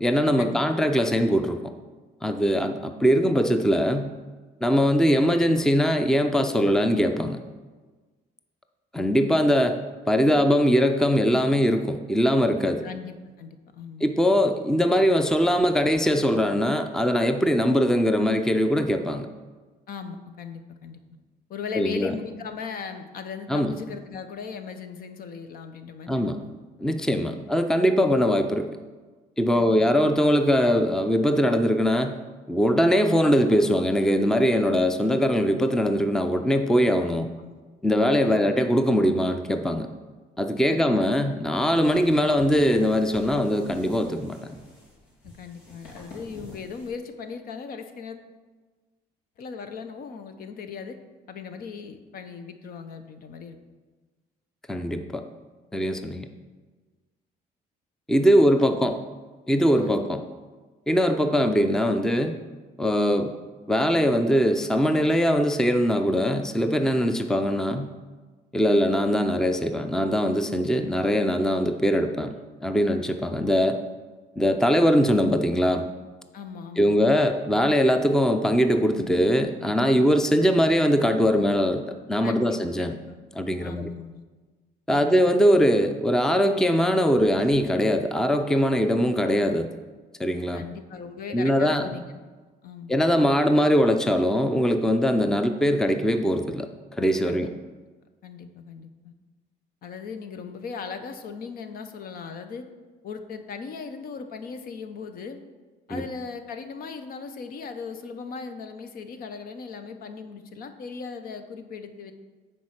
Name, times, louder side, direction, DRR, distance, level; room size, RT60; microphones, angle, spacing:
voice 1, 0.0-1.7 2.2-4.1 4.6-7.4 8.9-9.8 10.1-12.8 14.0-19.3 21.7-22.1 23.5-23.7 26.1-26.4 26.8-28.7 29.4-32.2 32.5-37.3 37.8-39.9 40.4-44.4 54.7-55.2 55.7-56.3 58.1-59.0 59.5-60.2 60.9-62.3 62.8-63.3 63.7-67.9 68.5-72.3 72.6-73.8 74.4-75.9 76.8-82.9 83.4-83.9 84.9-89.7 90.2-90.6 91.3-91.9 92.9-97.5 105.9-106.0, equal, 5° left, 8 dB, 0.5 m, -21 dB
voice 2, 12.8-14.1 19.9-21.0 21.5-26.6 27.3-27.5 29.5-29.8 37.0-37.5 38.2-38.4 40.7-40.9 45.2-48.3 49.4-51.0 51.3-53.6 58.3-58.8 59.8-60.0 76.3-77.0 82.2-83.2 83.6-84.2 84.9-85.2 90.5-92.0 92.6-92.9 97.2-97.5 98.2-99.1 99.8-102.7 103.0-105.4 105.9-112.1, left 5 dB, 60° left, 9 dB, 0.8 m, -38 dB
sound 1, 41.8-46.9, left 1 dB, 90° left, 3.0 m, -47 dB
9.3 x 4.5 x 5.9 m, 1.3 s
cardioid pair, 110°, 17 cm